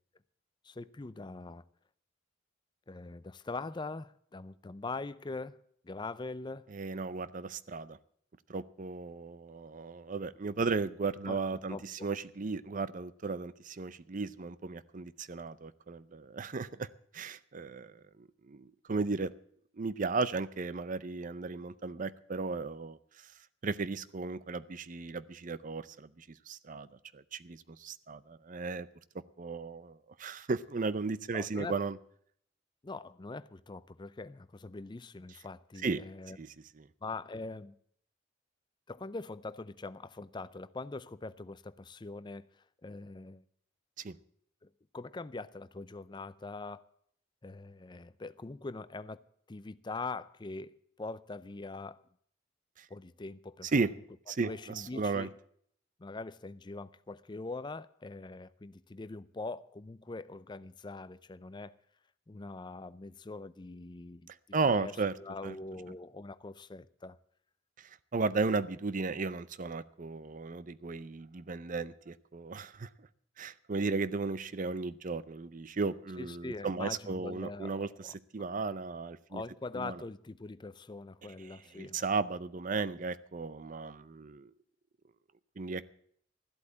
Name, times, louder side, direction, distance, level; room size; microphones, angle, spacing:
voice 1, 0.6-1.6 2.9-6.7 11.3-11.4 11.7-12.1 31.3-31.8 32.8-36.4 37.0-37.8 38.9-42.5 42.8-43.4 44.6-46.8 47.4-49.2 49.5-52.0 52.9-53.8 54.4-55.3 56.0-61.8 62.3-64.3 64.6-67.2 76.2-78.1 79.3-82.0, left 3 dB, 25° left, 0.5 m, -43 dB
voice 2, 6.7-8.0 8.5-16.9 17.1-19.3 19.8-23.0 23.6-26.9 27.1-28.9 29.4-32.0 35.8-36.0 36.4-36.9 44.0-44.2 52.8-52.9 53.6-53.9 54.3-55.3 64.5-65.1 65.4-65.5 67.8-73.1 73.4-79.4 79.7-80.0 81.7-84.5 85.6-85.8, right 4 dB, 40° right, 0.5 m, -35 dB
13.5 x 8.2 x 8.5 m
head